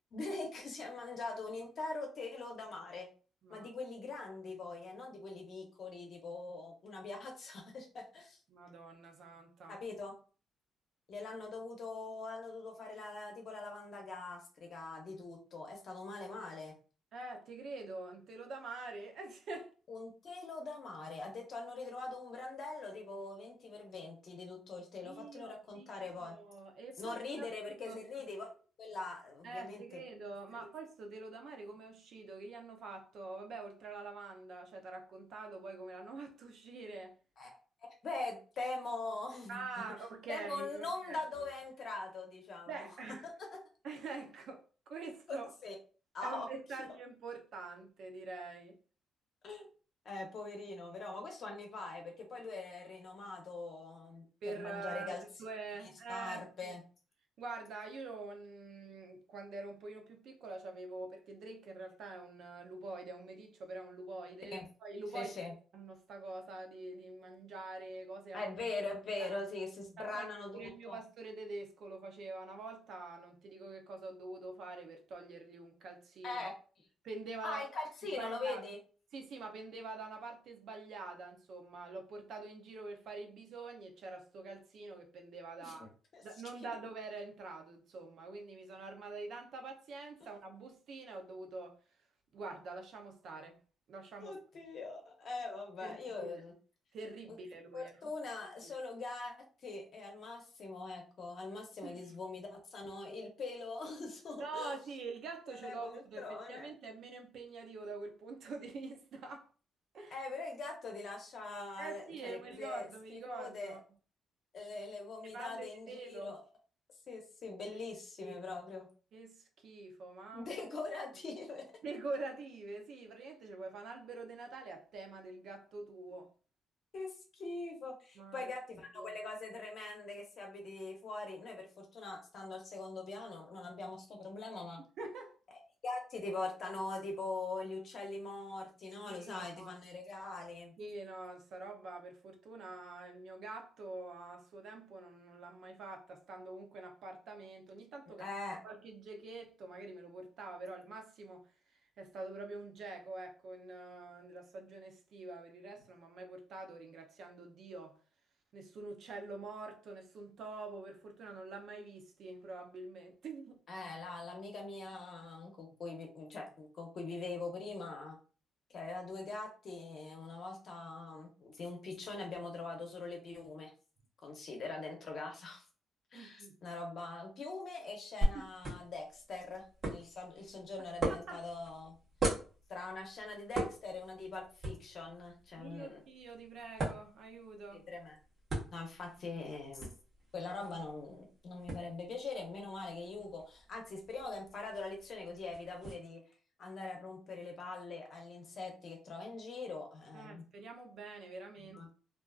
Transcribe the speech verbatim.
Drake si è mangiato un intero telo da mare, ma di No, quelli grandi poi, eh, non di quelli piccoli, tipo una piazza, cioè, Madonna santa. capito? Gliel'hanno dovuto, hanno dovuto fare la, tipo la lavanda gastrica, di tutto. È stato male male. Eh, ti credo, un telo da mare. Un telo da mare. Ha detto hanno ritrovato un brandello tipo venti per venti di tutto il telo. Fatelo Mio raccontare poi. Dio. E Non poi ridere perché se soprattutto, ridi, poi quella eh, ti ovviamente. credo, ma poi sto telo da mare come è uscito? Che gli hanno fatto? Vabbè, oltre alla lavanda, cioè ti ha raccontato poi come l'hanno fatto uscire. Eh, beh, temo, Ah, ok, temo ok. non da dove è entrato, Beh, diciamo. ecco, questo Così, è un a dettaglio occhio. importante, direi. Eh, poverino, però, ma questo anni fa, eh, perché poi lui è rinomato per Per mangiare eh, le calzini, tue... Eh, sì. scarpe. Guarda, io mm, quando ero un pochino più piccola c'avevo, perché Drake in realtà è un lupoide, è un meticcio, però è un lupoide. Sì, Poi i sì, lupoidi sì. hanno sta cosa di, di mangiare cose a... È vero, è vero, sì, si Tant'è che sbranano pure il mio tutto. pastore tedesco lo faceva una volta, non ti dico che cosa ho dovuto fare per togliergli un calzino. Eh, Pendeva da ah, una il parte calzino, lo sbagliata. vedi? Sì, sì, ma pendeva da una parte sbagliata, insomma. L'ho portato in giro per fare i bisogni e c'era sto calzino che pendeva da, Che da- non da schifo. dove era entrato, insomma. Quindi mi sono armata di tanta pazienza, una bustina e ho dovuto... Guarda, lasciamo stare. Lasciamo stare. Oddio, eh vabbè, Terribile. io Terribile per lui, eh. fortuna solo gatti e al massimo, ecco, al massimo gli svomitazzano il pelo su- No, sì, il gatto ce sulle l'ho avuto, poltrone. effettivamente è meno impegnativo da quel punto di vista. Eh, però il gatto ti Eh lascia, sì, cioè, eh, mi le ricordo, mi ricordo. sfilate, le, le Le palle vomitate di in pelo. giro. Sì, sì, Che bellissime schifo, proprio. che schifo, mamma. Decorative. Decorative, sì, praticamente ci puoi fare un albero di Natale a tema del gatto tuo. Che schifo. Poi i gatti fanno Maledetti. quelle cose tremende che se abiti fuori. Noi per fortuna, stando al secondo piano, non abbiamo sto problema, ma eh, i gatti ti portano tipo gli uccelli morti, no? Lo Sì, sai, ti fanno no. i regali. Sì, no, sta roba per fortuna il mio gatto a suo tempo non, non l'ha mai fatta, stando comunque in appartamento. Ogni tanto capitava Eh, qualche gecchetto, magari me lo portava, però al massimo è stato proprio un geco, ecco, in, eh, nella stagione estiva. Per il resto non mi ha mai portato, ringraziando Dio, nessun uccello morto, nessun topo, per fortuna non l'ha mai visti, probabilmente. eh, la- l'amica mia con cui, vi- cioè, con cui vivevo prima, che aveva due gatti, una volta di un piccione abbiamo trovato solo le piume, considera, dentro casa. Una roba, piume e scena Dexter. Il, so- il soggiorno era diventato tra una scena di Dexter e una di Pulp Fiction. Cioè, Mio mm, Dio, ti prego, sì, aiuto. tremendo. No, infatti eh, quella roba non, non mi farebbe piacere, meno male che Yuko, anzi speriamo che ha imparato la lezione così evita pure di andare a rompere le palle agli insetti che trova in giro. Eh, eh. speriamo bene, veramente.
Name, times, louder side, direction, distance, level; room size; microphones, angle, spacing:
voice 1, 0.1-3.1 3.5-8.4 9.7-10.1 11.1-16.7 19.9-26.4 27.0-28.5 28.8-30.0 30.5-30.7 37.4-37.5 38.0-39.8 40.3-42.8 45.3-45.8 46.1-46.5 46.8-46.9 49.4-49.7 50.0-54.3 54.6-55.2 55.8-56.8 64.5-64.7 65.1-65.5 68.3-71.0 76.2-76.5 77.4-78.8 85.6-86.2 94.2-96.5 97.7-99.3 99.6-104.7 105.5-106.7 110.1-113.8 114.5-116.4 117.1-118.9 120.3-121.6 126.9-134.8 135.8-140.7 148.1-148.6 163.7-168.2 168.7-173.7 174.2-175.6 176.1-179.6 179.9-182.0 182.7-186.0 187.7-188.1 188.7-189.9 190.3-196.2 196.6-200.4 201.6-201.9, left 3 dB, 55° left, 0.8 m, -43 dB
voice 2, 8.5-9.8 17.1-19.7 25.0-27.5 27.9-28.0 29.4-37.1 39.5-41.2 42.7-43.3 43.8-45.5 46.2-48.8 54.4-56.7 57.4-65.3 65.7-68.4 69.2-69.4 70.0-76.5 77.0-77.6 78.0-78.6 79.1-85.9 86.2-91.8 92.3-93.6 93.9-94.4 95.8-96.3 96.9-98.1 98.6-98.8 101.8-102.0 104.4-109.5 109.9-110.2 111.8-113.8 115.3-116.3 118.2-118.4 119.1-120.5 121.8-126.3 128.2-128.5 128.9-129.1 135.0-135.4 139.1-139.7 140.8-148.3 148.6-158.0 158.5-163.6 176.1-176.6 178.3-178.4 181.1-181.4 185.6-187.9 200.1-201.9, right 3 dB, 70° right, 0.5 m, -46 dB
clipboard slaps, 178.2-195.9, right 1 dB, 40° right, 1.1 m, -41 dB
2.5 x 2.3 x 2.3 m
cardioid pair, 90°, 0 cm